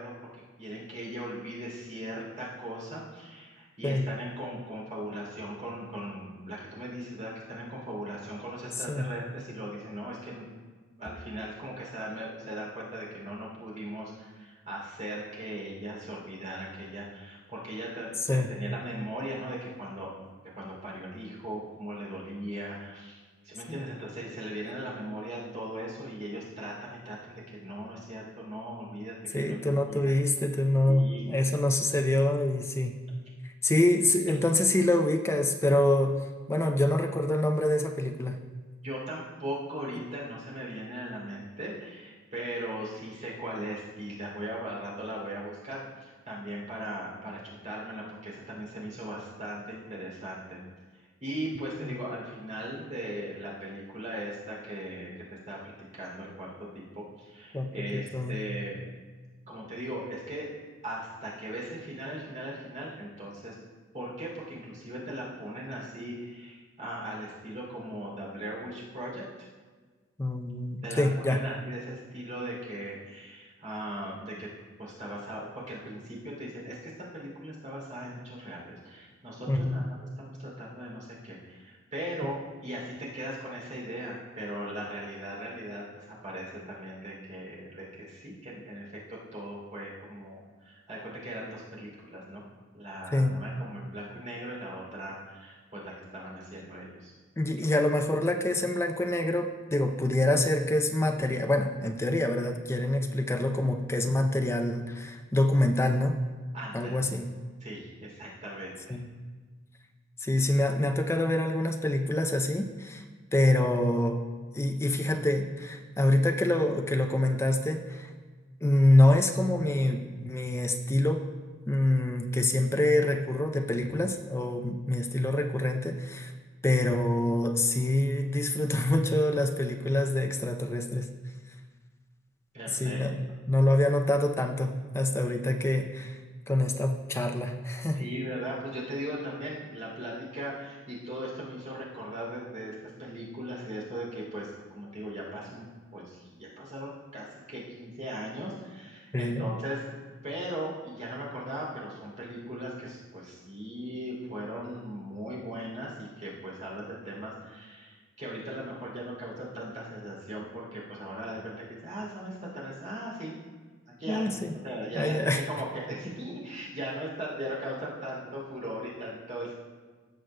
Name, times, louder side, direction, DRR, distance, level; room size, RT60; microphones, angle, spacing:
voice 1, 0.0-10.5 11.0-20.1 20.6-30.1 30.8-31.3 38.8-50.6 50.9-58.8 59.5-60.5 60.8-63.6 63.9-69.2 70.8-74.5 74.8-92.4 92.7-97.1 97.6-97.7 106.5-107.0 107.6-109.0 132.5-133.0 135.3-135.5 137.9-145.6 145.9-149.9 150.2-163.3 163.9-164.4 164.6-169.6, equal, 40° right, -4 dB, 2.8 m, -39 dB
voice 2, 29.3-32.9 33.6-36.1 36.5-38.4 51.8-51.9 57.5-58.4 70.2-71.4 79.5-79.8 93.1-93.4 97.4-106.2 106.7-107.3 108.9-109.1 110.2-113.0 113.3-114.2 114.5-118.1 118.6-121.2 121.7-126.3 126.6-131.1 132.7-136.2 136.5-138.1 149.1-149.4 164.1-164.5 164.9-165.4, left 1 dB, 15° left, 5 dB, 0.5 m, -26 dB
17.0 x 6.3 x 2.2 m, 1.4 s
head